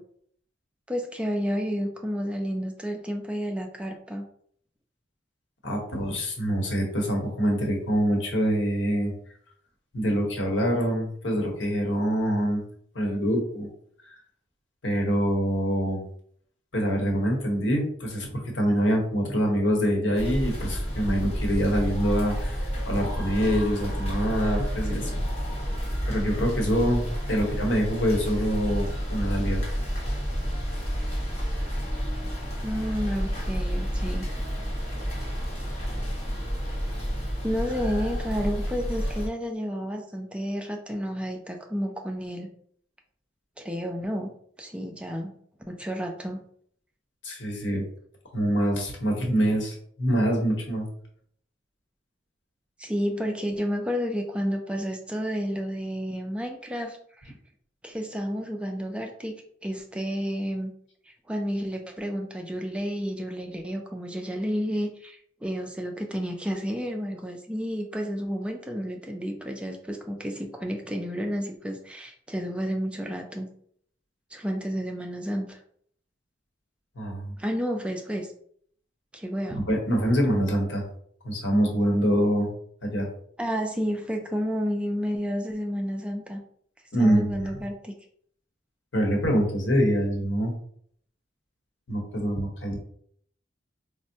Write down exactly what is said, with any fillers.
Pues que había vivido como saliendo todo el tiempo ahí de la carpa. Ah, pues no sé, pues tampoco me enteré como mucho de, de lo que hablaron, pues de lo que dijeron por el grupo, pero pues a ver, según entendí, pues es porque también habían como otros amigos de ella ahí, y pues me imagino que iría saliendo a, a hablar con ellos, a tomar, pues y eso. Pero yo creo que eso, de lo que ella me dijo, fue solo una salida. Mm, ok, ok. No sé, raro, pues es que ella ya llevaba bastante rato enojadita como con él. Creo, ¿no? Sí, ya, mucho rato. Sí, sí, como más, más de un mes, más, mucho más. Sí, porque yo me acuerdo que cuando pasó esto de lo de Minecraft, que estábamos jugando Gartic, este Juan Miguel le preguntó a Yurley y Yurley le dijo como yo ya le dije eh, a usted lo que tenía que hacer o algo así, y pues en su momento no lo entendí, pero ya después como que sí conecté neuronas y pues ya eso fue hace mucho rato, eso fue antes de Semana Santa. Ah, Ah, no, fue después, qué no wea. fue, no fue en Semana Santa, cuando estábamos jugando allá. Ah, sí, fue como mi- mediados de Semana Santa, que estábamos Mm, jugando Gartic. pero él le preguntó ese día, yo no, no, pues no, no caí.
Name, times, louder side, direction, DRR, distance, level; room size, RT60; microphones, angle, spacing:
voice 1, 0.9-4.2 32.6-34.3 37.4-42.5 43.6-44.3 44.6-45.4 45.7-46.4 52.8-57.3 57.8-60.7 61.1-73.5 74.3-75.6 77.4-78.3 79.1-79.6 83.4-86.4 87.0-87.9, equal, 5° right, 2 dB, 0.3 m, -31 dB
voice 2, 5.6-9.1 9.9-12.6 12.9-13.7 14.8-16.0 16.7-25.2 26.1-29.6 47.2-47.8 48.3-50.9 77.0-77.3 79.5-80.8 81.2-82.5 82.8-83.1 86.9-87.5 88.9-90.5 91.9-92.8, equal, 80° left, 1 dB, 0.9 m, -25 dB
sound 1, 20.1-39.3, equal, 35° left, 1.1 m, -30 dB
4.3 x 2.0 x 2.7 m, 0.63 s
head